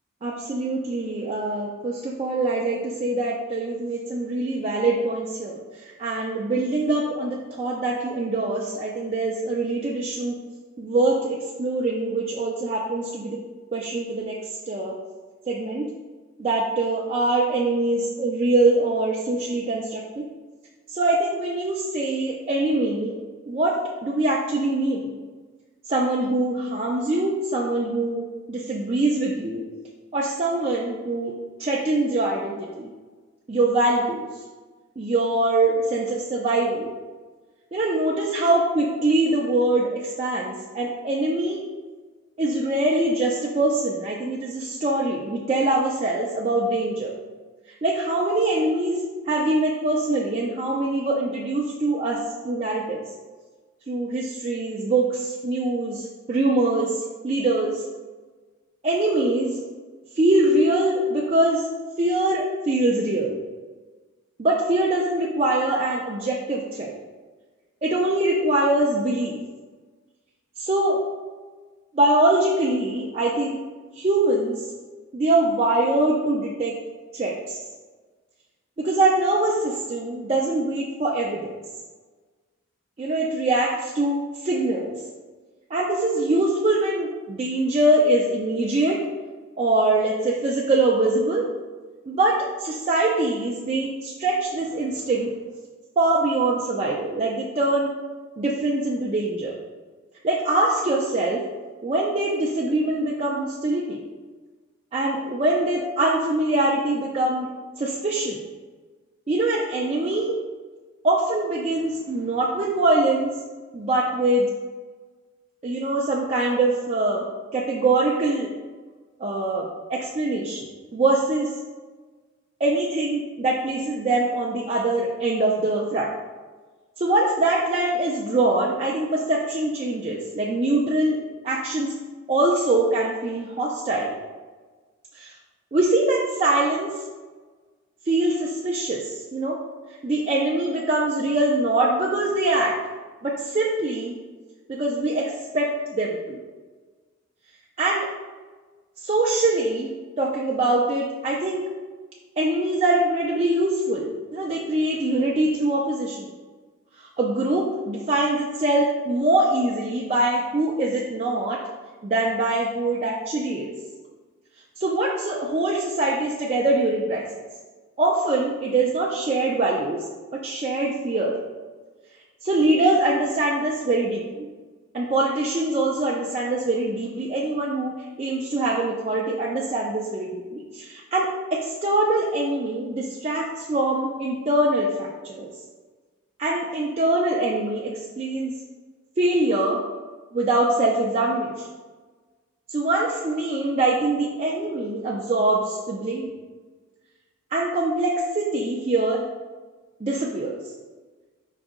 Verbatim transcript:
Absolutely. Uh, first of all, I'd like to say that uh, you've made some really valid points here. And building up on the thought that you endorsed, I think there's a related issue worth exploring, which also happens to be the question for the next uh, segment, that uh, are enemies real or socially constructed? So I think when you say enemy, what do we actually mean? Someone who harms you, someone who disagrees with you, or someone who threatens your identity, your values, your sense of survival. You know, notice how quickly the word expands. An enemy is rarely just a person. I think it is a story we tell ourselves about danger. Like, how many enemies have we met personally, and how many were introduced to us through narratives? Through histories, books, news, rumors, leaders. Enemies feel real because fear feels real. But fear doesn't require an objective threat, it only requires belief. So, biologically, I think humans, they are wired to detect threats because our nervous system doesn't wait for evidence. You know, it reacts to signals. And this is useful when danger is immediate or, let's say, physical or visible. But societies, they stretch this instinct far beyond survival. Like, they turn difference into danger. Like, ask yourself, when did disagreement become hostility? And when did unfamiliarity become suspicion? You know, an enemy often begins not with violence, but with, you know, some kind of uh, categorical uh, explanation versus anything that places them on the other end of the front. So once that line is drawn, I think perception changes. Like, neutral actions also can feel hostile. We see that silence feels suspicious, you know. The enemy becomes real not because they act, but simply because we expect them to. And socially, talking about it, I think enemies are incredibly useful. You know, they create unity through opposition. A group defines itself more easily by who is it not than by who it actually is. So, what so- holds societies together during crisis? Often, it is not shared values, but shared fear. So, leaders understand this very deeply, and politicians also understand this very deeply. Anyone who aims to have an authority understands this very deeply. An external enemy distracts from internal fractures. An internal enemy explains failure without self examination. So, once named, I think the enemy absorbs the blame, and complexity here disappears.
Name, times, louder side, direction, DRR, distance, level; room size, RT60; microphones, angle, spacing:
voice 1, 0.2-5.6 6.0-10.3 10.8-13.4 13.7-14.4 14.7-14.9 15.5-15.9 16.4-20.2 20.9-23.2 23.5-23.7 24.0-25.0 25.9-29.6 30.1-31.3 31.6-32.9 33.5-34.3 35.0-36.9 37.7-41.6 42.4-47.1 47.8-49.0 49.3-52.2 52.4-53.0 53.9-56.9 57.2-57.8 58.8-59.6 60.2-61.7 62.0-63.4 64.4-66.9 67.8-69.4 70.6-71.0 71.9-73.6 74.0-74.6 75.1-76.7 77.1-77.6 78.8-81.4 83.0-84.2 84.4-84.9 85.7-89.0 89.6-91.5 92.1-95.3 96.0-97.9 98.4-99.5 100.2-101.4 101.8-104.0 104.9-107.5 107.8-108.4 109.3-110.3 111.0-113.3 113.7-114.5 115.6-117.2 117.5-118.5 119.2-121.5 122.6-126.1 127.0-131.2 131.4-131.9 132.3-134.1 135.1-135.3 135.7-136.9 138.1-139.6 140.0-142.7 143.2-144.1 144.7-145.2 145.5-146.4 147.8-148.1 149.0-151.6 152.4-156.2 157.2-161.6 162.0-163.7 164.8-167.2 168.0-170.0 170.4-171.3 172.4-174.5 174.9-177.9 178.2-185.5 186.4-187.9 188.2-188.5 189.2-189.8 190.3-191.5 192.7-196.3 197.5-199.2 200.0-200.6, right 2 dB, 30° right, -3 dB, 0.3 m, -23 dB
4.8 x 2.6 x 3.7 m, 1.3 s
head